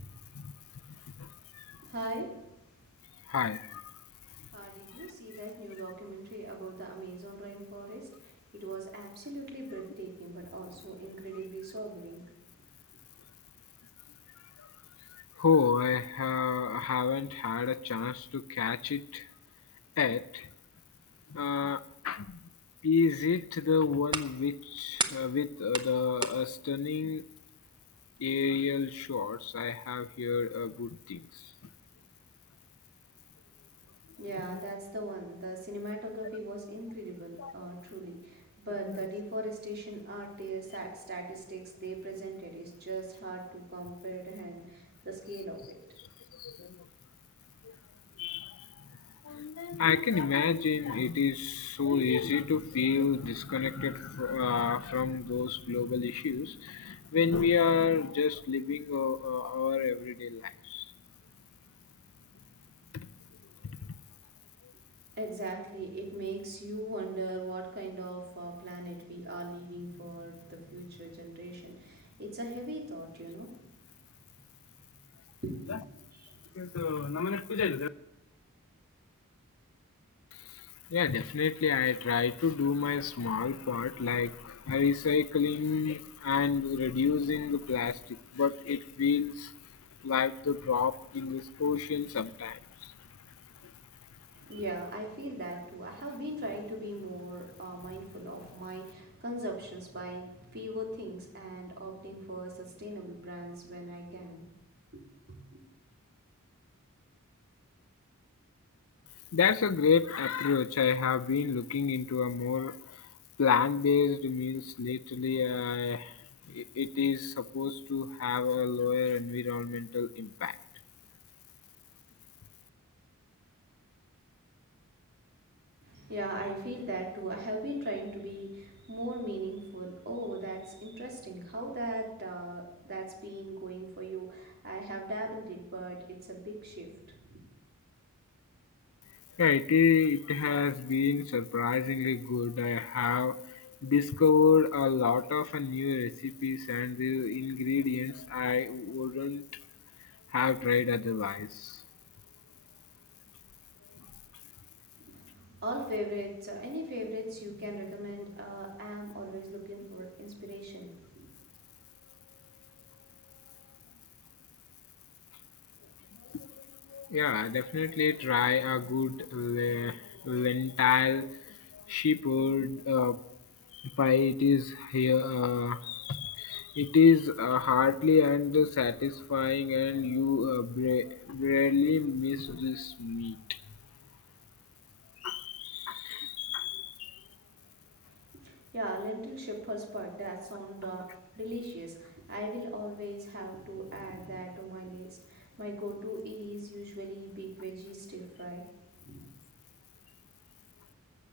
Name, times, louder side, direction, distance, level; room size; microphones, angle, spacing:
voice 1, 1.8-2.3 4.5-12.2 34.2-45.8 65.2-73.5 75.4-76.3 94.5-104.4 104.9-105.0 105.5-105.6 125.8-137.4 155.0-161.3 188.4-191.1 191.4-198.6 199.0-199.2, right 1 dB, 45° right, 3.6 m, -40 dB
voice 2, 3.3-3.9 15.4-19.2 20.0-20.5 21.3-22.4 22.8-27.2 28.2-31.2 34.5-34.6 37.4-37.5 38.9-39.0 46.4-46.8 47.6-47.8 48.2-48.6 49.2-60.8 62.9-63.1 75.7-75.8 76.6-77.9 80.9-88.0 88.3-89.5 90.0-92.6 109.3-112.8 113.4-116.1 116.5-120.6 139.4-149.4 150.3-151.8 166.3-166.5 166.9-173.2 173.8-183.6 185.2-187.1, left 6 dB, 65° left, 0.5 m, -29 dB
sound 1, 23.6-29.4, right 4 dB, 20° right, 0.8 m, -40 dB
14.5 x 6.7 x 8.6 m
head